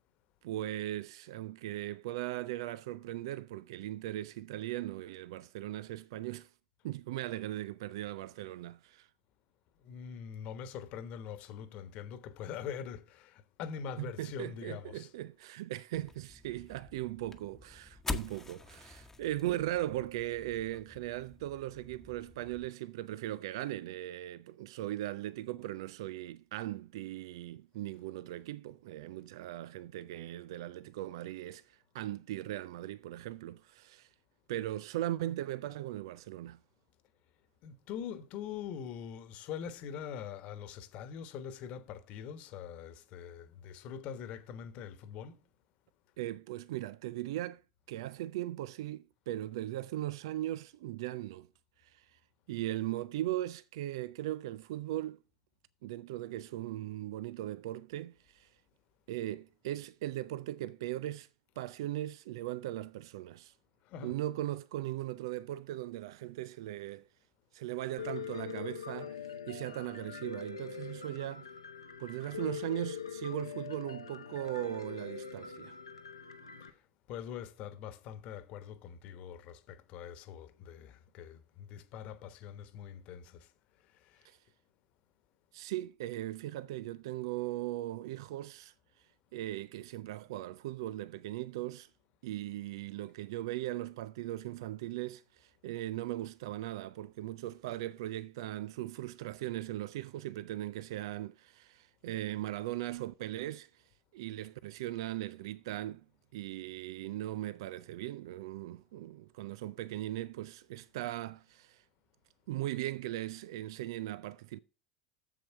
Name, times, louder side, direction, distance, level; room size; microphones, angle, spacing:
voice 1, 0.4-6.5 6.8-9.1 14.0-34.1 34.5-36.6 46.2-47.6 47.9-51.5 51.8-52.2 52.5-55.2 55.8-58.5 59.1-61.3 61.6-63.5 64.0-67.1 67.5-69.2 69.5-71.5 72.0-75.8 84.2-84.4 85.5-89.1 89.3-91.9 92.2-106.0 106.3-111.8 112.5-114.6, right 14 dB, 65° right, 0.3 m, -39 dB
voice 2, 9.8-15.1 37.6-45.4 63.8-64.2 76.6-76.8 77.1-83.5 83.8-84.3, left 8 dB, 50° left, 1.2 m, -43 dB
sound 1, 15.9-22.7, left 3 dB, 10° left, 1.0 m, -45 dB
Piano, 68.0-76.7, left 6 dB, 90° left, 0.9 m, -43 dB
7.7 x 7.3 x 4.5 m
hypercardioid pair, 85°, 3 cm